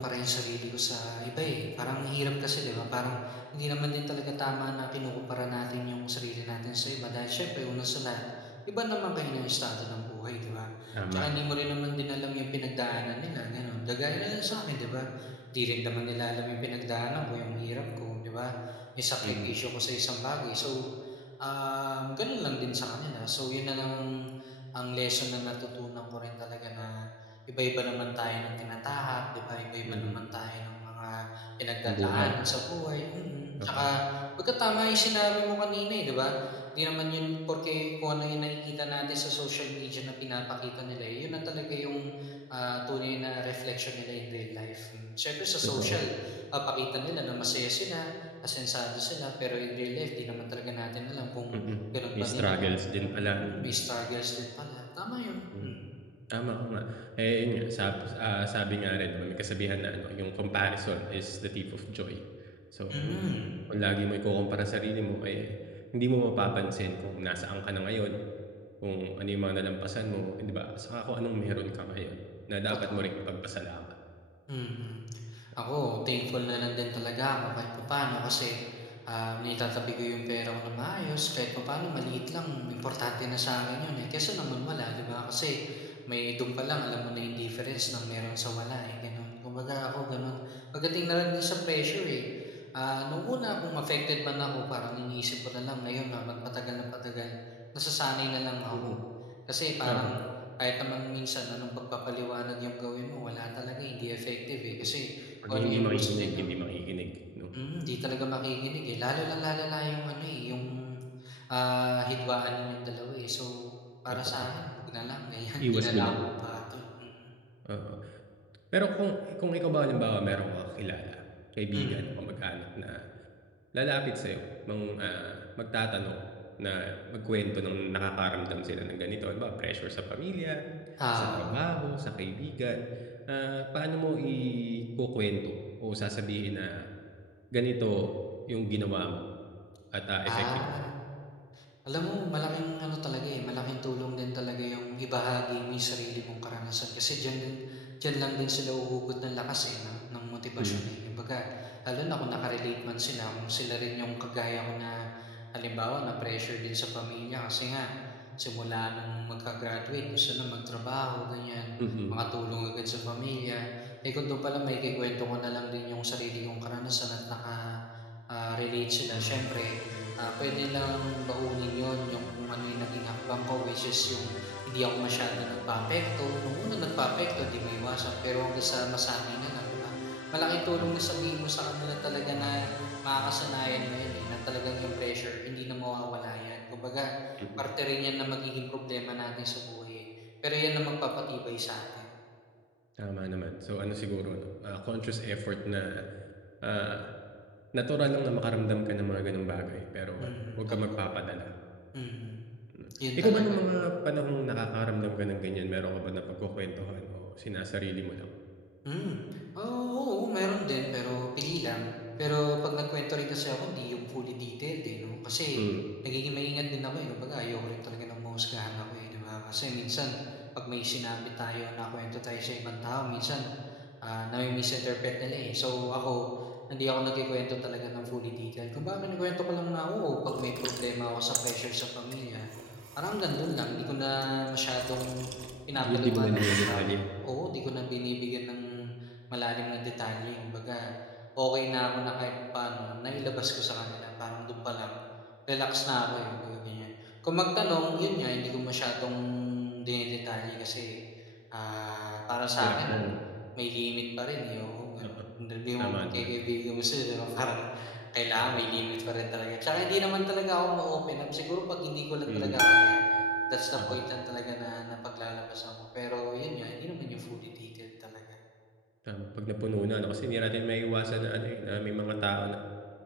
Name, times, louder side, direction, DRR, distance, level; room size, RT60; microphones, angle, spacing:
voice 1, 0.0-29.2 29.5-48.1 48.4-51.6 51.9-55.9 62.9-63.5 72.7-73.0 74.5-97.3 97.7-99.0 99.5-100.2 100.6-106.6 107.5-113.8 114.0-116.1 116.4-117.3 121.7-122.0 131.0-131.6 140.3-140.9 141.5-161.8 162.1-192.1 200.2-200.6 201.9-202.4 203.0-203.4 208.8-211.9 212.2-215.6 216.0-232.5 233.0-235.3 235.7-236.8 237.2-245.0 245.5-253.1 253.6-263.2 263.5-268.4, left 1 dB, 20° left, 3 dB, 0.8 m, -34 dB
voice 2, 10.9-11.3 19.2-19.5 29.8-30.2 31.8-32.3 33.6-33.9 45.8-46.0 51.5-51.8 52.2-53.6 55.5-55.7 56.3-62.2 62.7-63.4 63.7-68.2 68.8-73.9 98.7-99.0 99.9-100.1 105.4-107.5 114.3-114.4 115.6-116.1 117.6-118.2 118.7-121.2 121.6-123.1 123.7-126.2 126.6-130.6 131.3-135.5 135.8-136.9 137.5-138.1 138.5-139.2 139.9-140.7 150.6-150.8 161.8-162.2 180.8-180.9 193.0-196.0 196.6-197.1 197.7-201.6 202.8-202.9 203.2-208.3 215.5-215.8 235.7-237.0 252.5-253.2 255.0-255.3 255.8-256.3 262.3-262.6 263.8-264.0 269.0-272.6, right 3 dB, 50° right, 7 dB, 0.4 m, -32 dB
sound 1, 169.1-185.1, left 3 dB, 65° left, 0.5 m, -40 dB
sound 2, 230.2-233.7 234.2-235.5 235.9-236.7, right 7 dB, 90° right, 0.7 m, -38 dB
sound 3, 262.6-265.0, left 1 dB, 15° right, 0.8 m, -26 dB
7.1 x 5.6 x 6.5 m, 2.2 s
head